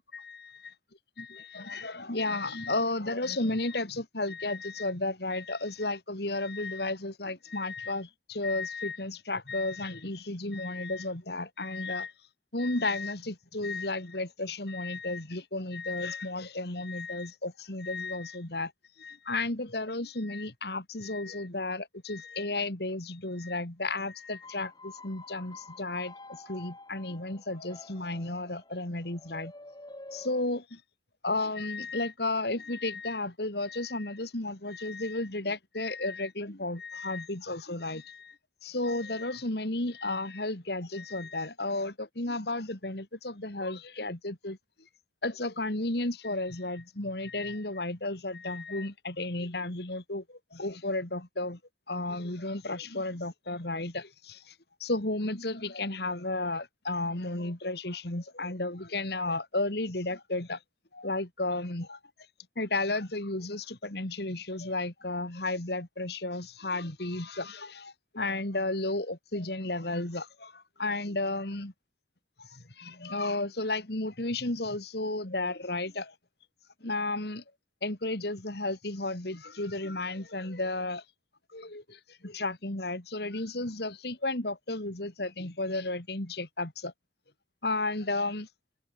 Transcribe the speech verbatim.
Yeah, uh, there are so many types of health gadgets out there, right? It's like wearable devices like smartwatches, fitness trackers, and E C G monitors out there, and uh, home diagnostics tools like blood pressure monitors, glucometers, smart thermometers, oximeters is also there. And there are so many apps is also there, which is A I based tools, right? The apps that track the symptoms, diet, sleep, and even suggest minor remedies, right? So um like uh, if we take the Apple Watch or some other smartwatches, they will detect the irregular heart- heartbeats also, right? So there are so many uh, health gadgets out there. Uh, talking about the benefits of the health gadgets is it's a convenience for us, right? It's monitoring the vitals at the home at any time. We don't to go for a doctor. Uh, we don't rush for a doctor, right? So home itself we can have uh, uh, monitorizations, and uh, we can uh, early detect it, like um, it alerts the users to potential issues like uh, high blood pressures, heartbeats, and uh, low oxygen levels. And um, uh, so like motivations also there, right? Um, encourages the healthy heartbeats through the reminds and the tracking, right? So reduces the frequent doctor visits, I think, for the routine checkups. And um,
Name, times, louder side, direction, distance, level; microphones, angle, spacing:
voice 1, 0.1-0.5 1.2-12.1 12.5-18.7 19.0-29.5 30.1-30.8 31.2-38.4 38.6-44.6 45.2-51.6 51.9-54.5 54.8-60.6 60.9-62.0 62.6-71.7 72.4-76.1 76.8-77.4 77.8-81.0 81.5-86.9 87.6-88.5, left 2 dB, 55° left, 2.6 m, -33 dB
sound 1, 24.2-30.4, left 2 dB, 20° left, 2.2 m, -49 dB
head